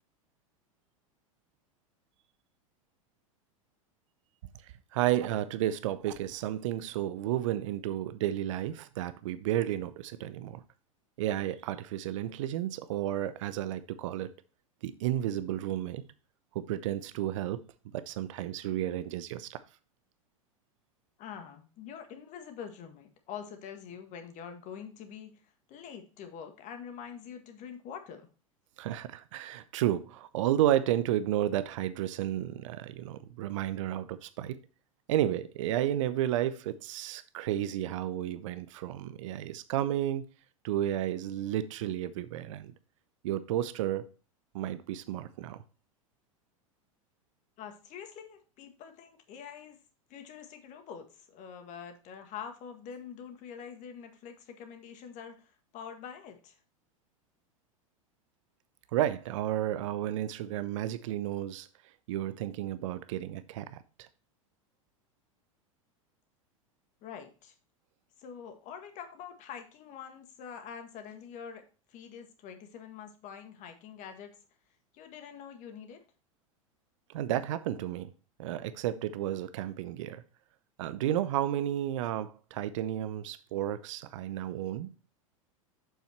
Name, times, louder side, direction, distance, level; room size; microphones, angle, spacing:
voice 1, 4.9-10.6 11.2-14.3 14.8-16.0 16.5-17.6 17.9-19.6 28.8-34.5 35.1-40.3 40.6-42.7 43.2-44.1 44.5-45.6 58.9-61.7 62.1-64.1 77.1-78.1 78.4-80.2 80.8-84.9, right 12 dB, 60° right, 0.7 m, -32 dB
voice 2, 21.2-25.4 25.7-28.3 47.6-49.8 50.1-56.5 67.0-67.5 68.2-74.3 74.9-76.0, left 7 dB, 45° left, 1.7 m, -45 dB
7.5 x 5.6 x 4.4 m
figure-of-eight pair, 85°, 18 cm